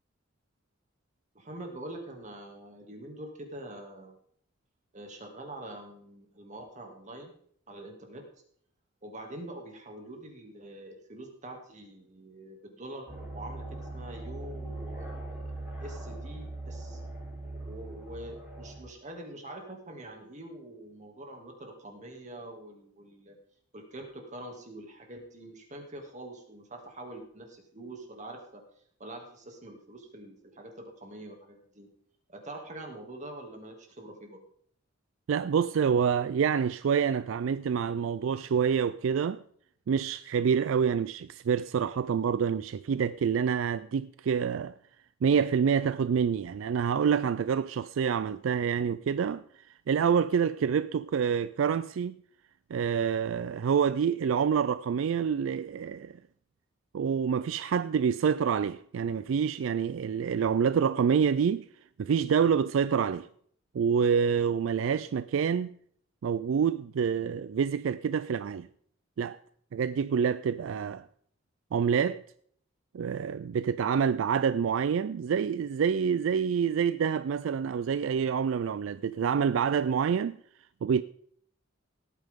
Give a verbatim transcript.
محمد، بقول لك انا اليومين دول كده آه، شغال على المواقع اونلاين على الانترنت. وبعدين بقوا بيحولوا لي ال- الفلوس بتاعتي بالدولار، معامله كده اسمها يو اس دي اس. ومش مش قادر مش عارف افهم يعني ايه، وموضوع العملات الرقميه وال وال والكريبتو كارنسي والحاجات دي مش فاهم فيها خالص، ومش عارف احول بنفسي فلوس، ولا عارف ولا عارف استثمر الفلوس في ال- في الحاجات الرقميه والحاجات دي. تعرف حاجه عن الموضوع ده ولا مالكش خبره فيه برضه؟ لا، بص، هو يعني شوية أنا اتعاملت مع الموضوع شوية وكده. مش خبير قوي، يعني مش اكسبيرت صراحة، برضو يعني مش هفيدك اللي أنا أديك آه، مية في المية تاخد مني. يعني أنا هقول لك عن تجارب شخصية عملتها يعني وكده. الأول كده الكريبتو كارنسي، هو دي العملة الرقمية اللي ومفيش حد بيسيطر عليها. يعني مفيش، يعني ال- العملات الرقمية دي مفيش دولة بتسيطر عليها، و- وملهاش مكان موجود فيزيكال كده في العالم. لا، الحاجات دي كلها بتبقى عملات آه، بتتعامل بعدد معين، زي زي زي زي الذهب مثلا، او زي اي عملة من العملات بتتعامل بعدد معين.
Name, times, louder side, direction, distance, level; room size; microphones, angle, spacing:
voice 1, 1.3-4.2 4.9-7.3 7.7-8.2 9.0-15.5 15.8-17.0 17.6-23.4 23.7-28.6 29.0-31.9 32.3-34.4, right 1 dB, 40° right, 2.5 m, -45 dB
Light Aircraft, 13.1-18.8, right 2 dB, 10° right, 3.3 m, -40 dB
voice 2, 35.3-39.4 39.9-44.7 45.2-49.4 49.9-52.2 52.7-56.1 56.9-61.7 62.0-63.3 63.7-65.7 66.2-68.7 69.2-69.4 69.7-71.1 71.7-72.2 72.9-80.4 80.8-81.0, right 7 dB, 80° right, 0.4 m, -27 dB
17.0 x 9.2 x 3.7 m
head